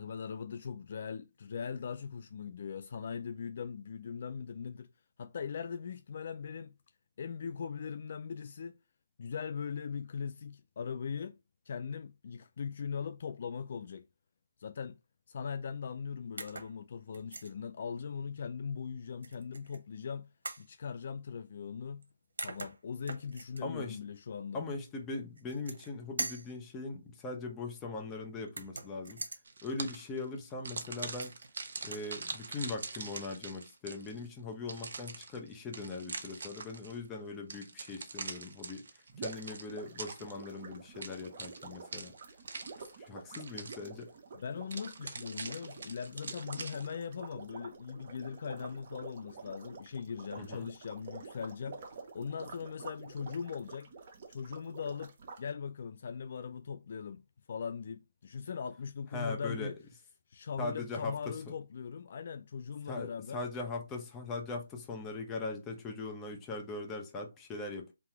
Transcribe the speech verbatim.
Ben arabada çok real, real daha çok hoşuma gidiyor ya. Sanayide büyüdüm, büyüdüğümden midir nedir? Hatta ileride büyük ihtimalle benim en büyük hobilerimden birisi güzel böyle bir klasik arabayı kendim yıkık döküğünü alıp toplamak olacak. Zaten sanayiden de anlıyorum böyle araba motor falan işlerinden. Alacağım onu, kendim boyayacağım, kendim toplayacağım. Bir çıkaracağım trafiğe onu. Tamam. O zevki Ama düşünemiyorum işte, bile şu anda. ama işte be- benim için hobi dediğin şeyin sadece boş zamanlarında yapılması lazım. Öyle bir şey alırsam mesela ben e, bütün vaktimi ona harcamak isterim. Benim için hobi olmaktan çıkar, işe döner bir süre sonra. Ben o yüzden öyle büyük bir şey istemiyorum. Hobi kendime böyle boş zamanlarımda bir şeyler yaparken mesela. Haksız mıyım sence? Ben onu nasıl düşünüyorum biliyor musun? İleride zaten bunu hemen yapamam. Böyle iyi bir gelir kaynağının falan olması lazım. İşe Hı gireceğim, hı. çalışacağım, yükseleceğim. Ondan sonra mesela bir çocuğum olacak. Çocuğumu da alıp gel bakalım seninle bir araba toplayalım falan deyip. Düşünsene altmış dokuz Ha model bir böyle Chevrolet sadece hafta Camaro'yu so- topluyorum. Aynen çocuğumla sa- beraber. sadece hafta sadece hafta sonları garajda çocuğunla üçer dörder saat bir şeyler yap.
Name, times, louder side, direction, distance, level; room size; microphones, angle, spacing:
voice 1, 0.0-4.9 5.2-6.7 7.2-8.7 9.2-11.4 11.7-14.1 14.6-15.0 15.3-20.3 20.6-22.0 22.4-24.6 44.3-53.9 54.3-55.1 55.4-57.2 57.5-59.8 60.3-63.4, left 6 dB, 50° left, 0.3 m, -40 dB
sound 1, 16.4-16.7 17.1-17.5 19.2-19.8 20.4-20.7 22.0-22.1 22.4-23.6 25.4-25.9 26.2-26.5 28.5-29.4 31.0-31.5 31.8-32.1, right 3 dB, 85° right, 0.9 m, -41 dB
voice 2, 23.6-24.0 24.5-29.2 29.6-31.3 31.8-38.9 39.2-42.1 43.0-44.1 50.4-50.7 59.1-59.7 60.6-61.4 62.9-67.9, left 3 dB, 15° left, 0.9 m, -40 dB
sound 2, 29.5-30.2 30.6-34.2 34.7-37.0 37.5-40.6 41.0-43.1 43.3-44.0 44.7-47.0, right 4 dB, 60° right, 1.1 m, -43 dB
sound 3, 39.1-55.4, right 4 dB, 40° right, 1.0 m, -49 dB
4.0 x 2.8 x 4.5 m
hypercardioid pair, 160°, 0 cm